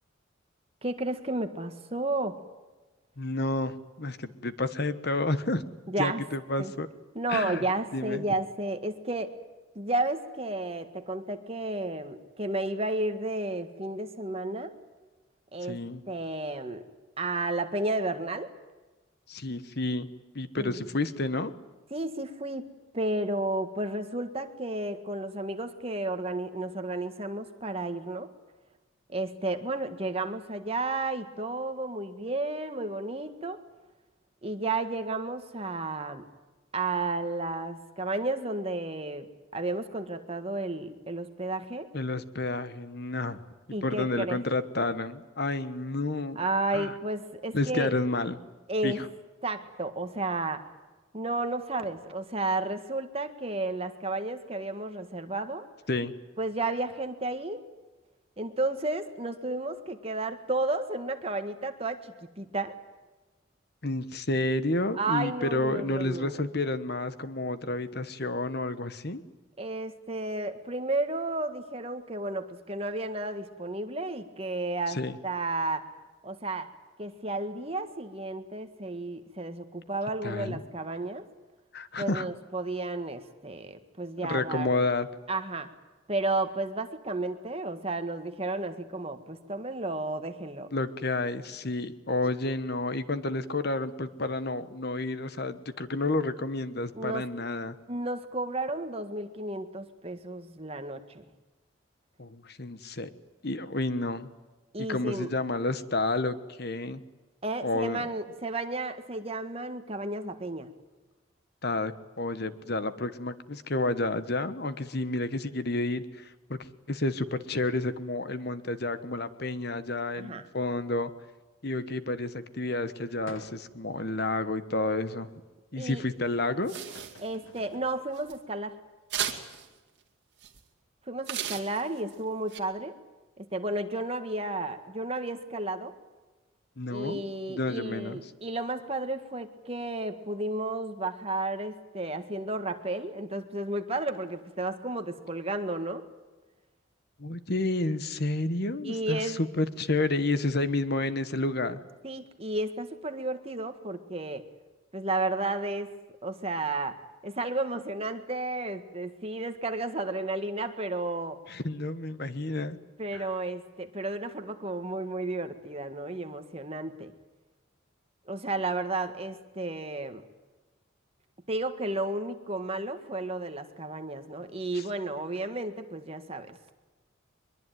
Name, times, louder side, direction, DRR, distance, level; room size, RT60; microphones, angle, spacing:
voice 1, 0.8-2.4 5.9-6.2 6.6-6.7 7.1-9.3 9.7-14.7 15.5-15.8 16.1-16.8 17.2-18.5 20.5-20.8 21.9-22.7 22.9-28.3 29.1-33.6 34.4-36.2 36.7-39.2 39.5-41.9 43.7-44.4 46.3-47.9 48.7-49.0 49.4-50.6 51.1-55.7 56.4-57.6 58.4-62.7 64.9-66.4 69.6-75.0 75.2-75.9 76.2-76.7 77.0-81.3 82.0-84.8 85.3-85.7 86.1-90.7 96.9-97.3 97.9-101.2 104.7-105.3 107.4-110.7 120.2-120.4 125.7-126.0 127.2-128.8 131.1-133.0 133.4-135.9 136.9-146.0 148.8-149.4 152.0-154.4 154.9-155.9 156.2-157.0 157.2-161.4 163.0-167.1 168.3-170.2 171.5-176.7, right 2 dB, 30° right, 8 dB, 1.7 m, -32 dB
voice 2, 3.2-5.6 6.0-6.9 7.3-7.6 7.9-8.2 15.7-16.0 19.3-20.1 20.3-21.5 41.9-43.4 43.7-46.4 46.7-46.9 47.5-48.4 48.8-49.1 55.9-56.1 63.8-69.2 74.9-75.1 80.2-80.6 81.7-82.2 84.2-85.1 90.7-97.8 102.2-103.1 103.4-104.3 104.8-107.0 107.6-108.0 111.6-121.1 121.6-125.3 125.7-126.7 136.8-137.2 137.5-138.2 147.2-151.8 161.5-162.8 163.1-163.3 174.7-174.8, left 2 dB, 50° left, 13 dB, 1.2 m, -30 dB
sound 1, 123.3-123.9 124.5-124.6 126.4-126.5 126.8-128.0, left 2 dB, 75° left, 1.9 m, -50 dB
sound 2, 126.7-127.6 128.2-128.3 129.1-129.7 130.4-130.6 131.3-132.1 132.5-132.6, right 9 dB, 55° right, 2.5 m, -34 dB
23.5 x 22.5 x 9.3 m, 1.2 s
head